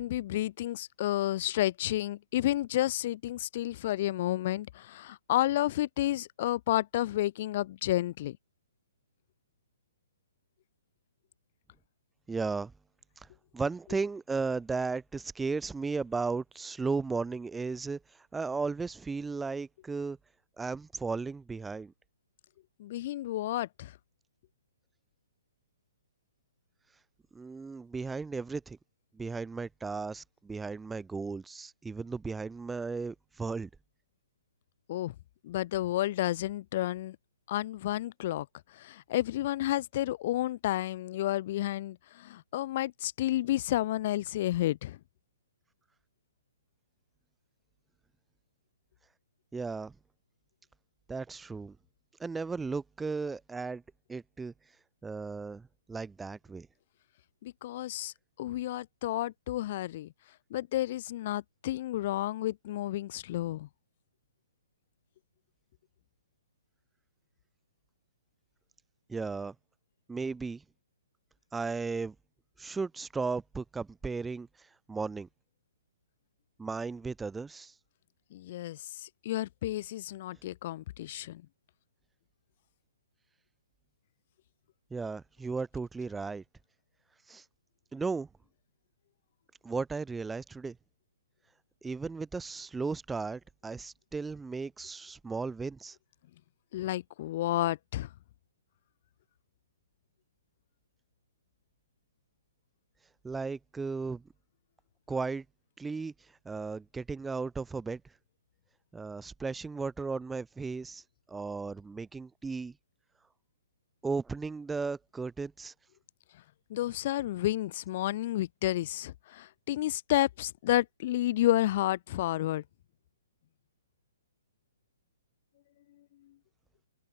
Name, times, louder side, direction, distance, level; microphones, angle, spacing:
voice 1, 0.0-8.4 22.8-24.0 34.9-35.1 35.4-37.2 37.5-45.0 57.4-60.1 60.5-63.7 78.3-81.4 96.7-98.1 116.7-122.6, left 14 dB, 45° left, 0.7 m, -31 dB
voice 2, 12.3-12.7 13.5-18.0 18.3-20.2 20.6-21.9 27.3-28.8 29.1-33.7 49.5-49.9 51.1-51.8 52.2-53.8 54.1-54.5 55.0-56.7 69.1-69.5 70.1-70.6 71.5-72.1 72.6-74.5 74.9-75.3 76.6-77.7 84.9-86.4 87.3-87.4 87.9-88.3 89.6-90.8 91.8-96.0 103.2-104.2 105.1-105.4 105.8-106.1 106.4-108.0 108.9-111.0 111.3-112.7 114.0-115.7, right 4 dB, 10° right, 0.7 m, -35 dB
figure-of-eight pair, 125°, 0 cm